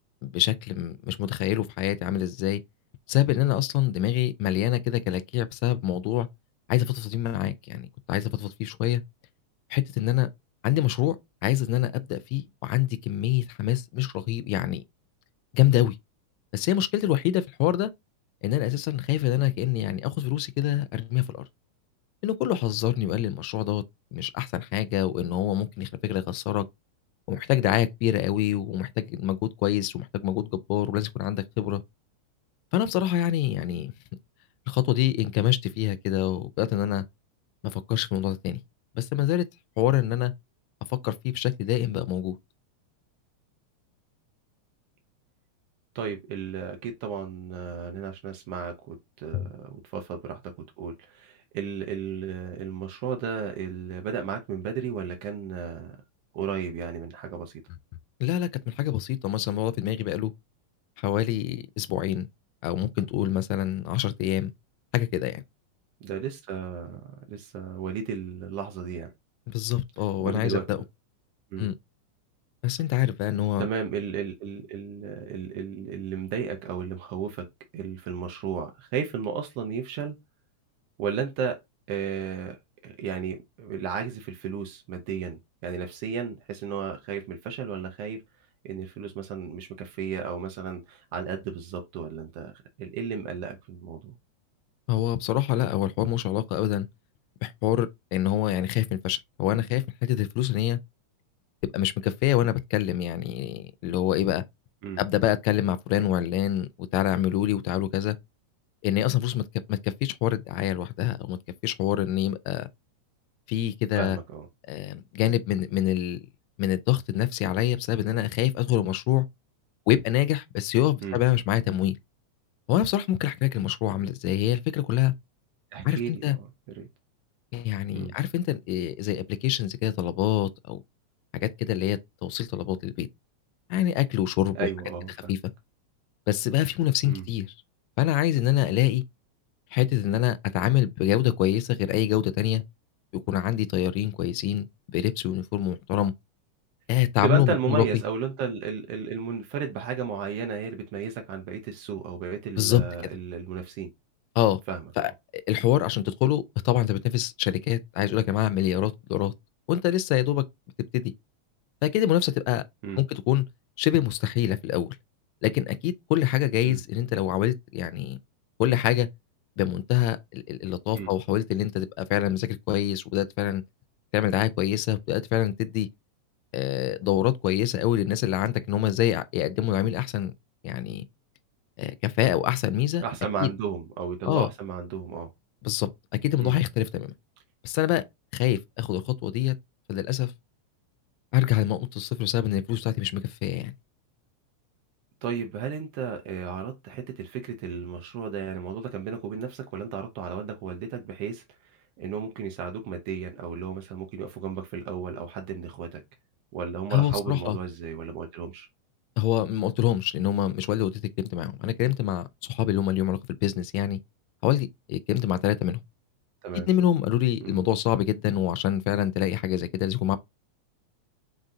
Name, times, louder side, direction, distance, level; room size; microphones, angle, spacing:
voice 1, 0.2-2.6 3.1-6.3 6.7-9.0 9.7-10.3 10.6-11.2 11.4-14.8 15.5-16.0 16.5-17.9 18.4-21.2 22.2-23.8 24.1-26.6 27.3-31.8 32.7-33.9 34.7-37.1 37.6-38.6 39.0-39.5 39.8-40.3 41.0-42.4 49.3-49.5 58.2-60.3 61.0-62.3 62.6-64.5 64.9-65.4 69.5-70.8 71.6-71.8 72.6-73.7 94.9-96.9 97.4-100.8 101.7-104.4 105.0-108.2 108.8-112.7 113.5-114.2 114.7-116.2 116.6-119.3 119.9-122.0 122.7-125.1 125.8-126.4 127.5-130.8 131.4-133.1 133.7-134.7 135.3-135.4 136.3-137.5 138.0-139.0 139.7-142.6 143.1-146.1 146.9-147.9 152.6-152.8 154.4-154.6 155.0-155.1 155.5-159.3 159.7-160.4 160.9-161.1 161.8-162.6 163.0-163.5 163.8-165.0 165.4-168.2 168.6-169.1 169.6-173.6 174.1-175.9 176.5-180.3 180.6-181.0 181.8-183.0 183.4-183.5 184.3-184.5 185.7-185.9 186.2-187.1 187.6-188.0 188.3-189.5 189.9-190.3 191.3-193.7 206.9-207.6 209.2-214.0 214.4-215.8 216.7-220.2, left 13 dB, 80° left, 1.8 m, -25 dB
voice 2, 45.9-56.0 56.3-57.6 66.0-69.1 70.2-70.6 71.5-71.7 73.6-77.5 77.7-80.2 81.0-81.6 81.9-88.2 88.6-92.5 92.8-94.2 104.8-105.0 113.9-114.5 121.0-121.2 125.7-126.5 126.7-126.9 127.9-128.2 134.5-135.3 137.0-137.2 147.2-153.9 154.7-155.1 162.8-163.0 166.6-166.8 170.9-171.1 183.0-185.3 186.4-186.6 195.2-201.4 202.0-206.0 206.5-208.7 216.4-216.7 217.4-217.6, right 7 dB, 75° right, 1.4 m, -33 dB
4.9 x 4.0 x 2.7 m
omnidirectional pair, 3.4 m